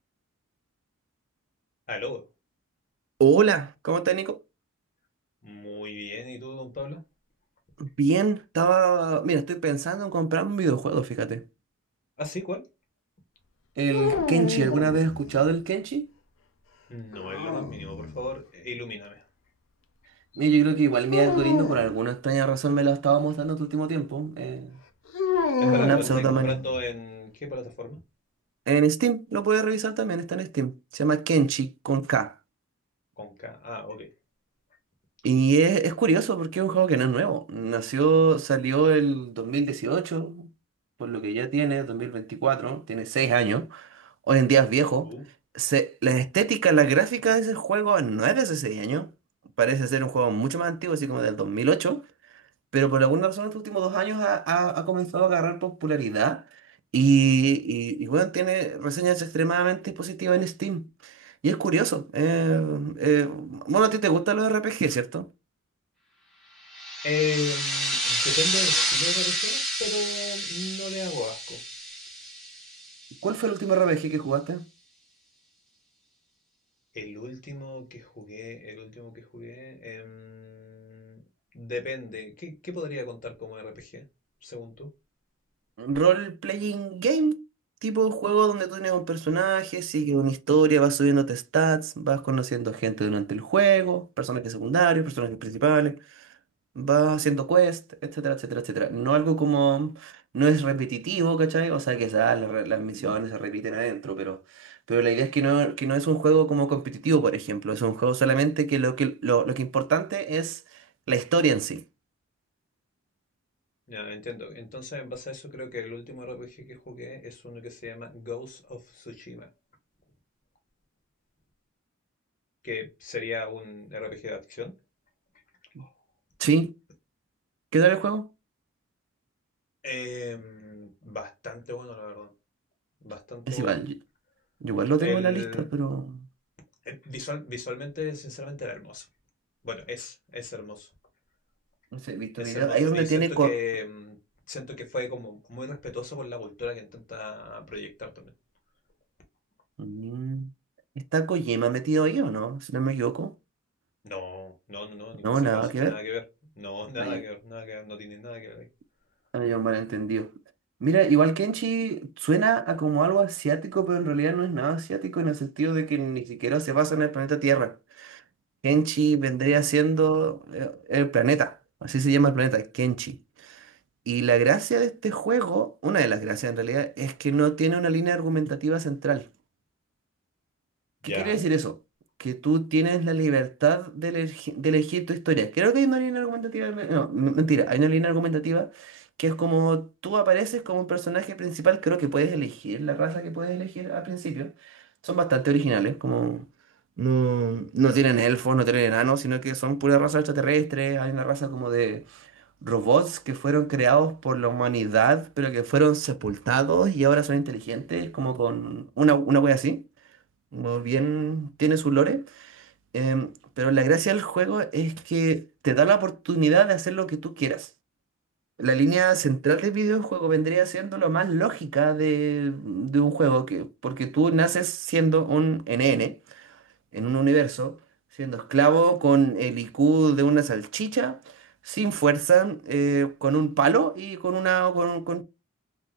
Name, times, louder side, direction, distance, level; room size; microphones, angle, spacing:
voice 1, 1.9-2.2 5.4-7.0 12.2-12.6 16.9-19.2 25.6-28.0 33.2-34.1 45.0-45.2 67.0-71.6 76.9-81.2 81.5-84.0 84.4-84.9 113.9-119.5 122.6-124.7 125.8-125.9 129.8-132.3 133.0-133.8 135.0-135.7 136.8-139.1 139.6-140.9 142.3-144.2 144.5-148.3 154.0-155.3 155.5-156.2 156.6-158.7 181.0-181.5, left 3 dB, 40° left, 0.9 m, -35 dB
voice 2, 3.2-4.4 7.8-11.4 13.8-16.1 20.4-24.7 25.6-26.6 28.7-32.3 35.2-40.5 41.0-43.9 44.3-45.1 45.5-49.1 49.6-52.0 52.7-56.4 56.9-65.3 73.2-74.6 85.8-87.4 87.8-96.0 96.8-110.6 111.1-111.8 125.8-125.9 126.4-126.7 127.7-128.2 133.5-133.9 134.6-136.2 141.9-143.5 149.8-150.5 151.1-153.3 155.2-155.9 157.0-157.2 159.3-160.3 160.8-168.2 168.6-171.5 171.8-173.2 173.4-173.6 174.1-179.2 181.0-181.7 182.2-194.8 195.0-196.4 197.0-202.0 202.6-209.8 210.5-212.6 212.9-217.7 218.6-226.5 226.9-227.8 228.2-231.2 231.6-235.2, right 6 dB, 65° right, 0.3 m, -24 dB
sound 1, 13.9-15.5 17.1-18.2 21.1-21.9 25.1-26.8, left 5 dB, 75° left, 0.5 m, -27 dB
sound 2, 66.7-73.0, right 1 dB, ahead, 0.8 m, -28 dB
3.5 x 2.6 x 2.3 m
head